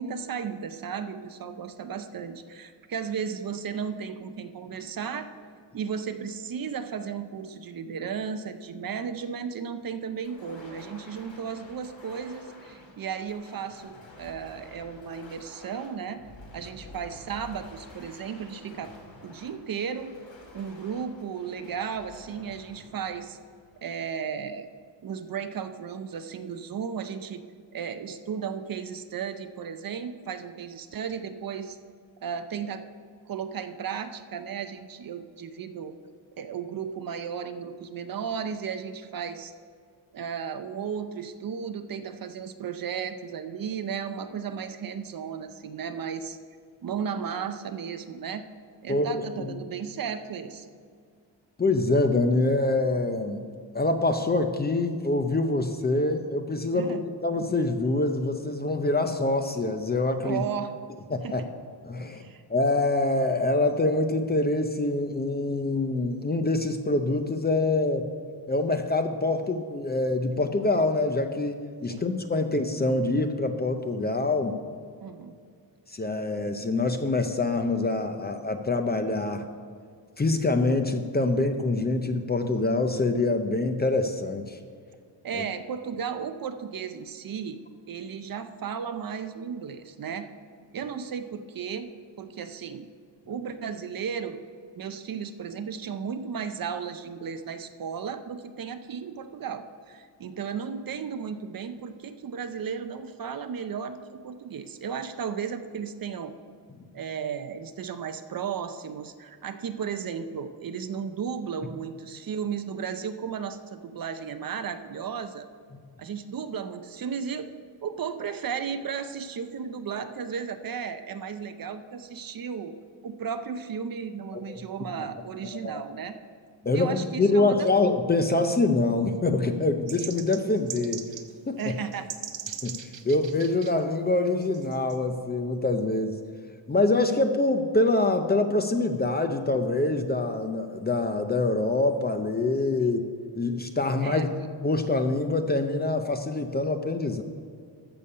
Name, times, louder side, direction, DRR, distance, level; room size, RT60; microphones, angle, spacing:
voice 1, 0.0-5.3 5.7-16.2 16.5-18.9 19.2-20.1 20.5-23.4 23.8-24.7 25.0-27.4 27.7-31.8 32.2-32.8 33.3-35.9 36.4-39.5 40.1-46.4 46.8-48.4 48.8-50.7 56.7-57.1 60.2-60.8 61.2-61.5 62.0-62.4 71.9-72.1 75.0-75.4 85.2-87.6 87.9-90.3 90.7-91.9 92.2-92.9 93.3-94.4 94.8-106.3 106.9-115.5 116.0-117.5 117.8-122.7 123.0-126.2 126.7-127.7 131.6-132.1 133.1-133.2 142.8-143.0 144.0-144.3, right 7 dB, 50° right, 10 dB, 0.6 m, -34 dB
sound 1, 10.2-24.1, left 2 dB, 70° left, 2.7 m, -50 dB
voice 2, 48.9-49.5 51.6-53.4 53.7-60.4 61.1-61.4 61.8-62.2 62.5-68.1 68.5-74.5 75.9-79.4 80.2-84.6 85.3-85.4 124.3-124.6 125.5-125.7 126.6-131.0 131.5-131.6 132.6-132.8 133.0-136.2 136.7-143.0 143.3-144.3 144.6-147.2, left 2 dB, 20° left, 7 dB, 0.5 m, -25 dB
sound 2, 129.9-131.3 131.6-131.7 131.9-133.7 134.4-135.0, right 9 dB, 70° right, 0.9 m, -39 dB
14.0 x 7.0 x 5.5 m, 2.1 s
wide cardioid pair, 170°, 46 cm